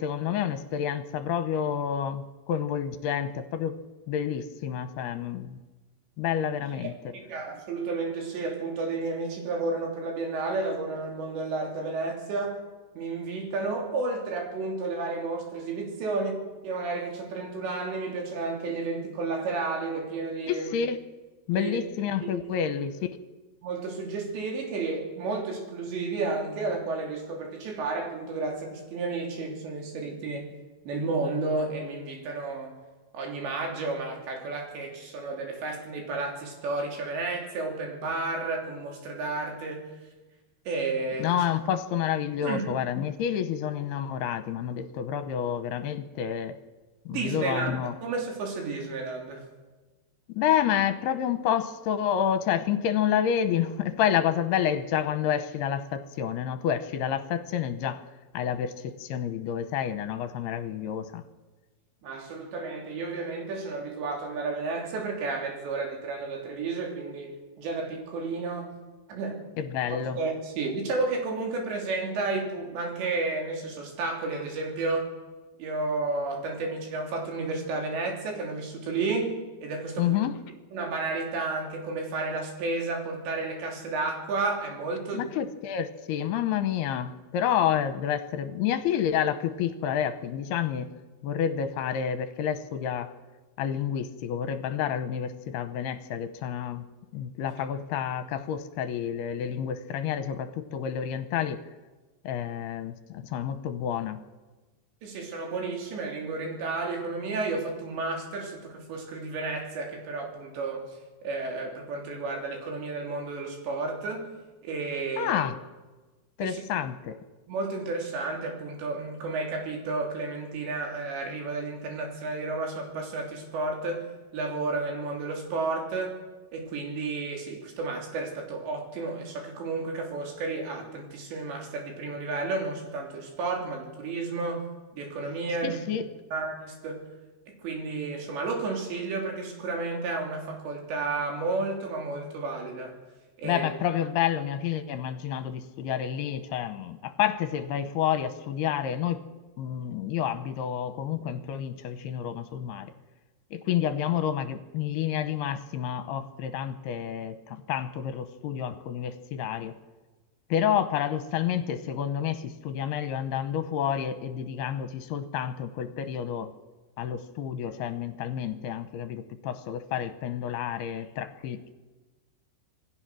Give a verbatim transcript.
secondo me è un'esperienza proprio coinvolgente, proprio bellissima, cioè, mh, bella veramente. Assolutamente sì, appunto ho dei miei amici che lavorano per la Biennale, lavorano nel mondo dell'arte a Venezia, mi invitano, oltre appunto alle varie mostre, esibizioni, io magari che ho trentuno anni, mi piacciono anche gli eventi collaterali, che è pieno Sì, di, sì, di- bellissimi anche di- quelli, sì. molto suggestivi, che, molto esclusivi anche, alla quale riesco a partecipare appunto grazie a questi miei amici che sono inseriti nel mondo e mi invitano ogni maggio, ma calcola che ci sono delle feste nei palazzi storici a Venezia, open bar con mostre d'arte e No, è un posto meraviglioso, guarda, i miei figli si sono innamorati, mi hanno detto proprio veramente, loro Disneyland, hanno. come se fosse Disneyland. Beh, ma è proprio un posto, cioè finché non la vedi, no? E poi la cosa bella è già quando esci dalla stazione, no? Tu esci dalla stazione e già hai la percezione di dove sei ed è una cosa meravigliosa. Ma assolutamente, io ovviamente sono abituato ad andare a Venezia perché è a mezz'ora di treno da Treviso e quindi già da piccolino, eh, Che bello. forse sì, diciamo che comunque presenta i pu- anche nel senso ostacoli, ad esempio io ho tanti amici che hanno fatto l'università a Venezia, che hanno vissuto lì e da questo punto di Mhm. vista una banalità anche come fare la spesa, portare le casse d'acqua è Ma molto. che scherzi, mamma mia, però eh, deve essere. Mia figlia, la più piccola, lei ha quindici anni, vorrebbe fare, perché lei studia al linguistico, vorrebbe andare all'Università a Venezia, che c'è una- la facoltà Ca' Foscari, le, le lingue straniere, soprattutto quelle orientali, eh, insomma, è molto buona. Sì, sì, sono buonissime, lingue orientali, economia. Io ho fatto un master sotto Ca' Foscari di Venezia, che però appunto eh, per quanto riguarda l'economia del mondo dello sport. E Ah, sì, sì, interessante. molto interessante, appunto, come hai capito, Clementina eh, arriva dagli internazionali di Roma, sono appassionato di sport, lavora nel mondo dello sport e quindi sì, questo master è stato ottimo e so che comunque Ca' Foscari ha tantissimi master di primo livello, non soltanto di sport, ma di turismo, di economia, Sì, di sì. business. E quindi insomma lo consiglio perché sicuramente è una facoltà molto ma molto valida. Beh, ma è E proprio bello, mia figlia ha immaginato di studiare lì, cioè, mh, a parte se vai fuori a studiare, noi, mh, io abito comunque in provincia vicino Roma sul mare e quindi abbiamo Roma che in linea di massima offre tante, ta- tanto per lo studio anche universitario, però paradossalmente secondo me si studia meglio andando fuori e, e dedicandosi soltanto in quel periodo allo studio, cioè mentalmente anche, capito, piuttosto che fare il pendolare tra qui.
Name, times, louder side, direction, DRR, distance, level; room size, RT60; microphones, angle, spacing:
voice 1, 0.0-3.8 4.1-5.6 6.2-7.1 20.5-21.0 21.5-23.2 41.2-46.6 47.1-47.9 50.3-58.0 58.3-61.2 69.6-70.2 80.0-80.4 85.1-90.9 91.2-93.1 93.6-96.8 97.1-101.6 102.2-104.2 115.2-115.6 116.4-117.1 135.6-136.1 143.4-149.2 149.6-152.9 153.5-159.7 160.5-166.5 167.0-171.7, left 9 dB, 75° left, 10 dB, 2.8 m, -29 dB
voice 2, 6.8-12.6 13.0-20.7 21.6-21.8 22.2-22.6 23.6-30.5 30.9-32.8 33.1-39.9 40.7-41.4 42.4-42.7 47.1-49.5 62.0-68.8 69.1-69.4 69.9-75.1 75.6-79.4 79.6-80.2 80.7-85.3 105.0-114.3 114.6-115.5 116.4-116.6 117.5-126.2 126.5-135.8 136.3-137.1 137.5-142.9 143.4-143.7, right 3 dB, 90° right, 1 dB, 5.4 m, -32 dB
26.5 x 17.5 x 6.3 m, 1.2 s
omnidirectional pair, 4.9 m